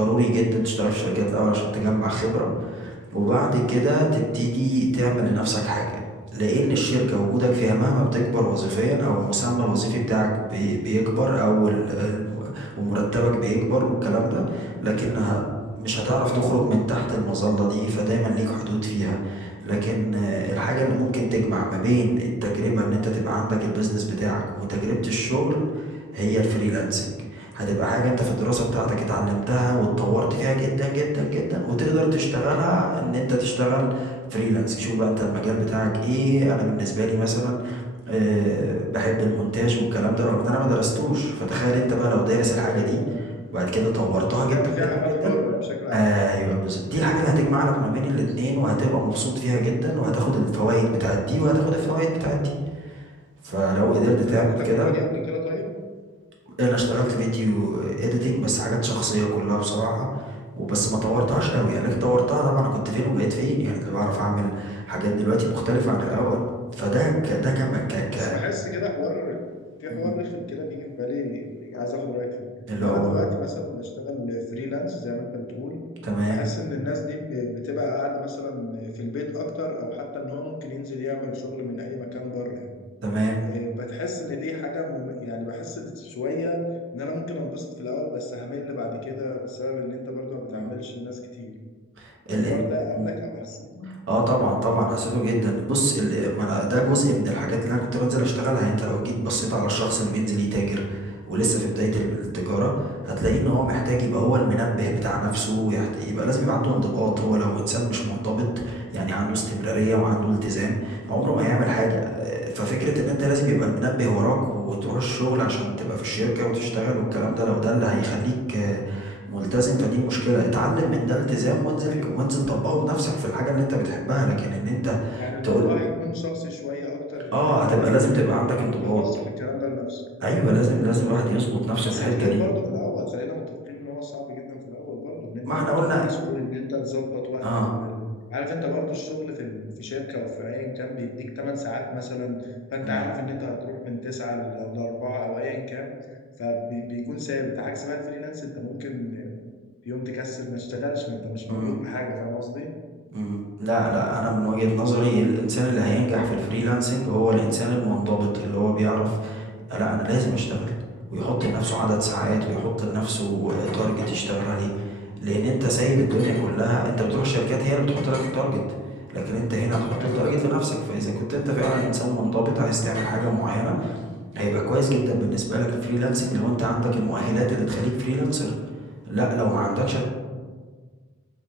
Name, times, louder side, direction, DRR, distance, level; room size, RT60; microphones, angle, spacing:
voice 1, 0.0-5.9 6.3-15.5 15.8-43.0 43.5-45.3 45.9-52.5 52.8-53.0 53.4-54.9 56.6-66.4 66.8-68.3 69.9-70.1 72.7-73.2 76.0-76.4 83.0-83.4 90.5-90.7 92.0-92.6 92.9-93.1 94.1-125.7 127.3-129.0 130.2-132.4 135.4-136.0 137.4-137.7 142.8-143.1 151.5-151.7 153.1-160.7 161.1-168.6 168.8-174.0 174.3-178.5 179.1-180.0, right 1 dB, 60° right, -1 dB, 0.5 m, -23 dB
voice 2, 16.1-16.5 20.7-21.0 42.7-43.2 44.4-46.1 54.1-55.7 66.0-66.4 68.1-69.4 69.8-72.5 72.8-75.8 76.3-82.7 83.4-86.6 86.9-91.6 92.3-93.9 121.8-122.1 125.1-128.4 128.7-130.4 131.8-138.0 138.3-145.9 146.4-149.3 149.9-152.7 170.0-170.5, left 2 dB, 60° left, 2 dB, 0.3 m, -30 dB
sound 1, 161.4-161.8 162.1-162.5 163.5-164.2 165.2-165.4 165.9-166.4 167.1-167.2 167.9-168.8 169.7-170.3 171.6-171.9 172.8-173.3 174.4-174.5, equal, 30° right, 1.4 m, -34 dB
2.6 x 2.0 x 2.8 m, 1.5 s
head